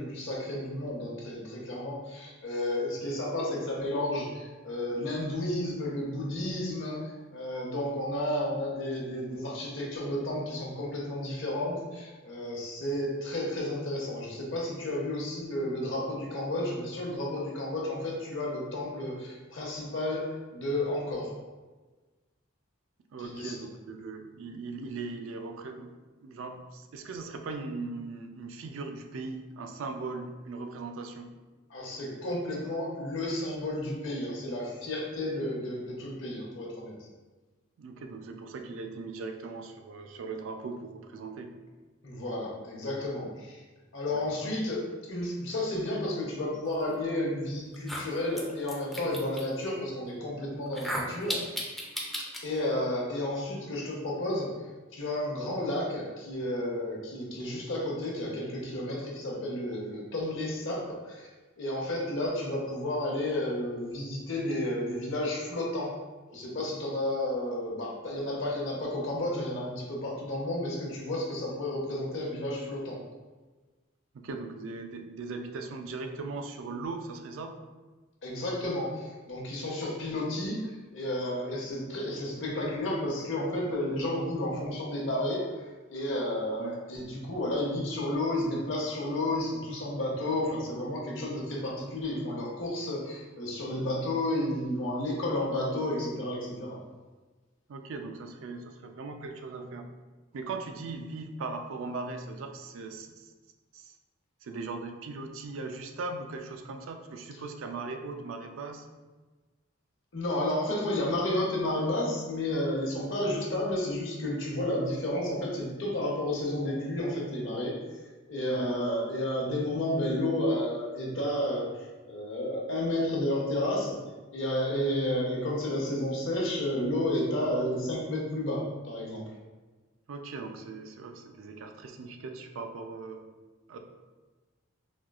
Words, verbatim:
plus sacré du monde, hein, très, très clairement. Euh, ce qui est sympa, c'est que ça mélange euh, l'hindouisme, le bouddhisme. Euh, donc on a, on a des, des- des architectures de temples qui sont complètement différentes. Euh, c'est très très intéressant. Je ne sais pas si tu as vu aussi le, le drapeau du Cambodge, mais sur le drapeau du Cambodge, en fait, tu as le temple principal de Angkor, qui, Ok, qui est- donc le- il, il- il est, il est repré- genre, est-ce que ça serait pas une, une figure du pays, un symbole, une représentation? ah, c'est complètement le symbole du pays, hein. C'est la fierté de, de- de tout le pays, hein, pour être honnête. Ok, donc c'est pour ça qu'il a été mis directement sur, euh, sur le drapeau pour représenter. Voilà, exactement. Alors ensuite, une- ça c'est bien parce que tu vas pouvoir allier une visite culturelle et en même temps être dans la nature parce qu'on est complètement dans la nature. Et, euh, et ensuite, ce que je te propose, tu as un grand lac qui, est, euh, qui, est qui est juste à côté, qui est à quelques kilomètres et qui s'appelle le, le Tonlé Sap. Et en fait, là, tu vas pouvoir aller euh, visiter des, euh, des villages flottants. Je sais pas si tu en as. euh, bah, pas- il y en a pas, il y en a pas qu'au Cambodge, hein, il y en a un petit peu partout dans le monde, mais est-ce que tu vois ce que ça pourrait représenter un village flottant? Ok, donc des, des- des habitations directement sur l'eau, ça serait ça? Exactement. Donc ils sont sur pilotis et, euh, et c'est très- et c'est spectaculaire parce que en fait les gens vivent en fonction des marées et, euh, et du coup voilà ils vivent sur l'eau, ils se déplacent sur l'eau, ils sont tous en bateau. Enfin c'est vraiment quelque chose de très particulier. Ils font leurs courses euh, sur les bateaux, ils, ils vont à l'école en bateau, et cetera, et cetera. Ok, donc ça serait, ça serait vraiment quelque chose à faire. Mais quand tu dis vivre par rapport au marais, ça veut dire que c'est c'est- c'est des genres de pilotis ajustables ou quelque chose comme ça? Parce que je suppose qu'il y a marée haute, marée basse. Non, alors en fait, ouais, il y a marée haute et marée basse, mais euh, ils sont pas ajustables. C'est juste que tu vois la différence. En fait, c'est plutôt par rapport aux saisons des pluies, en fait, les marées. Et, D'accord. euh, et à des moments, ben, l'eau euh, est à euh, un mètre de leur terrasse. Et, euh, et, euh, et quand c'est la saison sèche, euh, l'eau est à euh, cinq mètres plus bas, par exemple. Ok, donc c'est c'est- ouais, c'est des écarts très significatifs par rapport euh, à-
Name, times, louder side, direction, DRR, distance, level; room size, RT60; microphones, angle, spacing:
voice 1, 0.0-21.3 23.2-23.6 31.7-36.9 42.0-43.6 43.9-51.7 52.2-54.5 54.9-61.3 61.6-66.0 66.3-73.0 78.2-96.8 110.1-118.0 118.3-124.0 124.3-129.2, left 1 dB, 65° left, -3 dB, 0.8 m, -32 dB
voice 2, 23.1-25.9 26.2-31.3 35.4-35.6 37.8-41.5 44.1-44.5 74.1-77.5 79.8-79.9 86.6-86.7 97.7-99.9 100.3-103.3 103.7-104.0 104.4-108.9 118.5-118.8 130.1-133.2 133.7-133.8, right 3 dB, 70° right, 5 dB, 0.4 m, -39 dB
sound 1, 47.2-47.3 47.7-49.4 50.7-52.4, equal, ahead, 0.4 m, -35 dB
4.3 x 2.3 x 2.4 m, 1.3 s
head